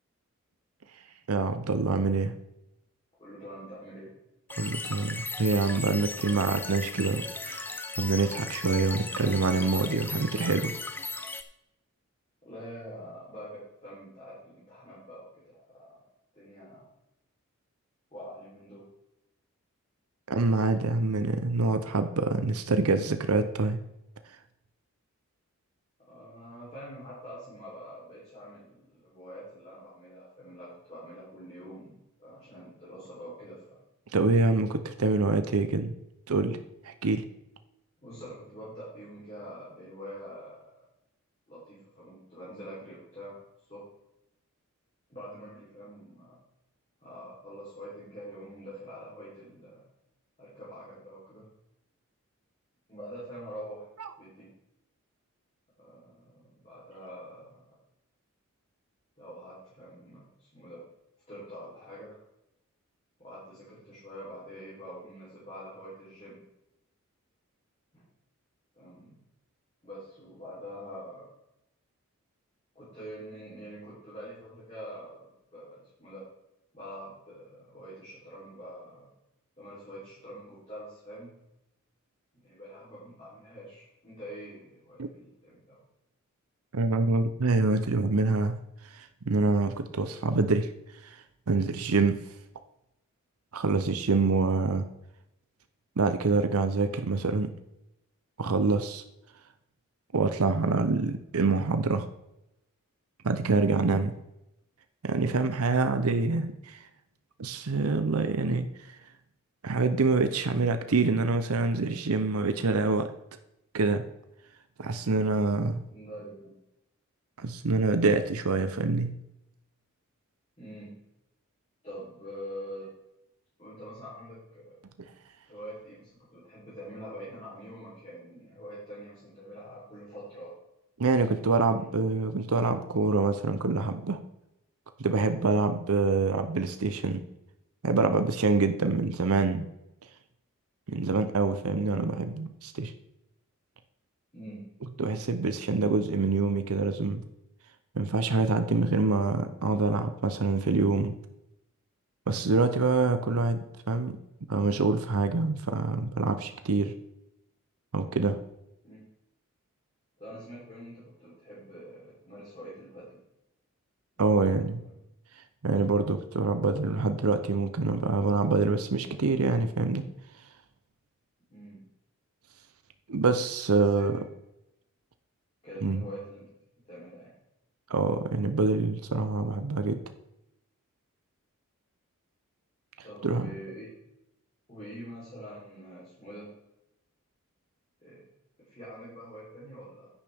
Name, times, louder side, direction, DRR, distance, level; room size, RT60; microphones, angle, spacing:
voice 1, 1.3-2.3 4.6-7.6 8.0-10.7 20.3-23.8 34.1-35.9 36.3-36.6 36.8-37.2 54.0-54.1 85.0-85.1 86.7-88.6 88.9-90.7 91.5-92.2 93.5-94.9 96.0-97.5 98.4-99.0 100.1-102.1 103.2-104.1 105.0-106.8 107.4-108.7 109.6-113.1 113.7-114.0 114.8-115.8 117.4-119.1 131.0-134.2 135.0-137.2 137.8-139.7 140.9-142.9 145.0-147.2 147.9-151.2 152.3-153.6 153.9-154.2 154.5-156.9 157.9-158.4 164.2-164.8 165.6-170.0 173.1-174.2 175.8-176.0 177.9-180.0 183.2-183.5, right 3 dB, 80° right, 9 dB, 0.7 m, -26 dB
voice 2, 3.2-4.1 12.4-16.1 16.3-16.9 18.1-18.9 26.1-33.8 38.0-40.8 41.5-43.4 43.7-43.8 45.1-46.4 47.0-49.8 50.4-51.5 52.9-53.9 54.2-54.5 55.8-57.6 59.2-60.8 61.3-62.2 63.2-66.4 67.9-68.0 68.7-69.2 69.8-71.3 72.8-76.2 76.7-79.1 79.6-81.3 82.3-85.8 115.9-116.5 120.6-120.9 121.8-122.9 123.6-124.8 125.5-130.5 131.3-131.9 144.3-144.6 158.8-159.0 160.2-163.2 164.3-164.9 171.5-171.8 173.7-174.2 175.6-176.5 176.9-177.3 183.0-183.9 184.7-186.5 188.0-188.3 188.6-190.1, equal, 30° left, -8 dB, 3.5 m, -45 dB
sound 1, 4.5-11.4, left 3 dB, 10° left, 0.4 m, -37 dB
10.5 x 9.8 x 3.5 m, 0.87 s
head